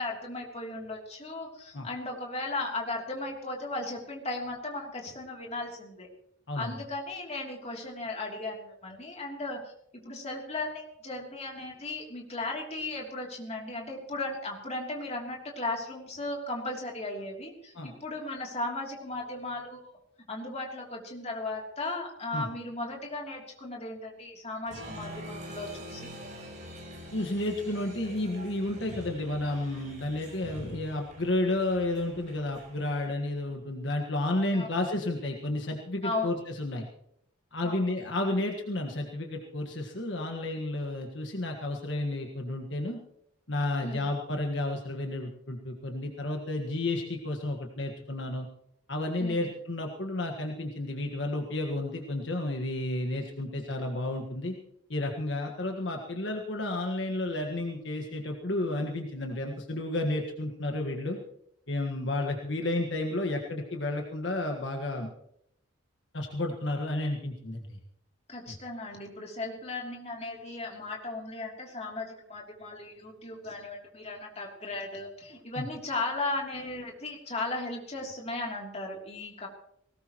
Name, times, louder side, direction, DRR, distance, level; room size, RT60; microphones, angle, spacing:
voice 1, 0.0-6.1 6.5-9.6 9.9-19.9 20.3-26.1 34.5-34.7 36.0-36.3 37.6-37.9 43.8-44.1 49.2-49.5 68.3-79.5, left 2 dB, 30° left, 0 dB, 3.1 m, -36 dB
Applause, 24.7-33.0, equal, 40° right, 7.6 m, -45 dB
voice 2, 27.1-36.9 37.5-43.0 43.5-48.5 48.9-54.5 54.9-61.2 61.7-65.1 66.1-67.8 68.5-68.6 75.6-75.7, left 2 dB, 60° left, 2 dB, 1.6 m, -31 dB
20.0 x 18.5 x 3.1 m, 0.75 s
head